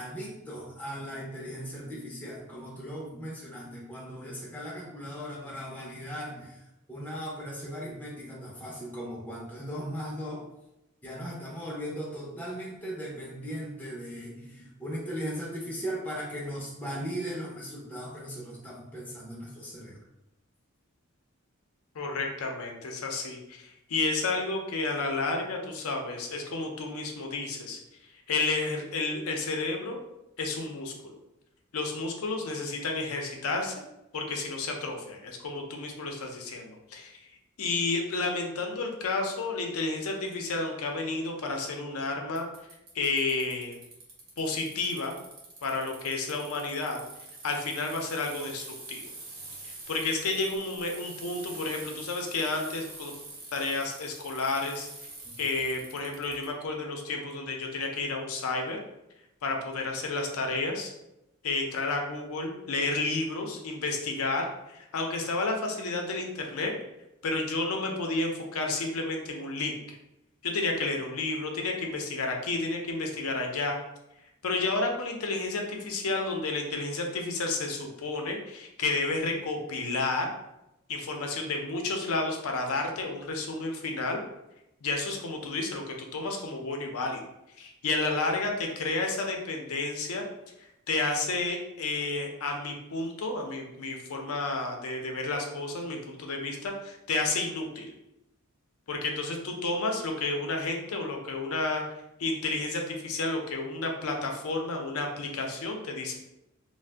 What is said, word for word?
adicto a la inteligencia artificial, como tú lo mencionaste, cuando voy a sacar la calculadora para validar una operación aritmética tan fácil como cuánto es dos más dos, ya nos estamos volviendo totalmente dependientes de una inteligencia artificial para que nos valide los resultados que nosotros estamos pensando en nuestro cerebro. Correctamente, es así. Y es algo que a la larga, tú sabes, es como tú mismo dices, el, el, el cerebro es un músculo. Los músculos necesitan ejercitarse porque si no se atrofian, es como tú mismo lo estás diciendo. Y lamentando el caso, la inteligencia artificial, aunque ha venido para ser un arma eh, positiva para lo que es la humanidad, al final va a ser algo destructivo. Porque es que llega un, un punto, por ejemplo, tú sabes que antes con tareas escolares, eh, por ejemplo, yo me acuerdo en los tiempos donde yo tenía que ir a un cyber para poder hacer las tareas, eh, entrar a Google, leer libros, investigar, aunque estaba la facilidad del internet, pero yo no me podía enfocar simplemente en un link. Yo tenía que leer un libro, tenía que investigar aquí, tenía que investigar allá. Pero ya ahora con la inteligencia artificial, donde la inteligencia artificial se supone que debe recopilar información de muchos lados para darte un resumen final, ya eso es como tú dices, lo que tú tomas como bueno y válido. Y a la larga te crea esa dependencia, te hace, eh, a mi punto, a mi, mi forma de, de ver las cosas, mi punto de vista, te hace inútil. Porque entonces tú tomas lo que una gente o lo que una inteligencia artificial, lo que una plataforma, una aplicación te dice.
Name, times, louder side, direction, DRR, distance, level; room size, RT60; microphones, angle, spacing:
voice 1, 0.0-10.4 11.0-20.0, equal, 10° left, -5 dB, 0.4 m, -38 dB
voice 2, 21.9-27.8 28.3-30.0 30.4-31.2 31.7-33.8 34.1-37.1 37.6-42.5 42.9-43.8 44.4-45.1 45.6-47.0 47.4-49.0 49.6-53.1 53.5-54.9 55.4-58.8 59.4-60.9 61.4-66.7 67.2-70.0 70.4-73.8 74.4-80.3 80.9-84.2 84.8-87.2 87.6-90.2 90.9-97.9 98.9-101.8 102.2-106.2, left 3 dB, 85° left, 2 dB, 0.5 m, -31 dB
Bicycle, 42.4-56.5, right 2 dB, 40° right, 0.8 m, -45 dB
2.5 x 2.1 x 3.3 m, 0.88 s
head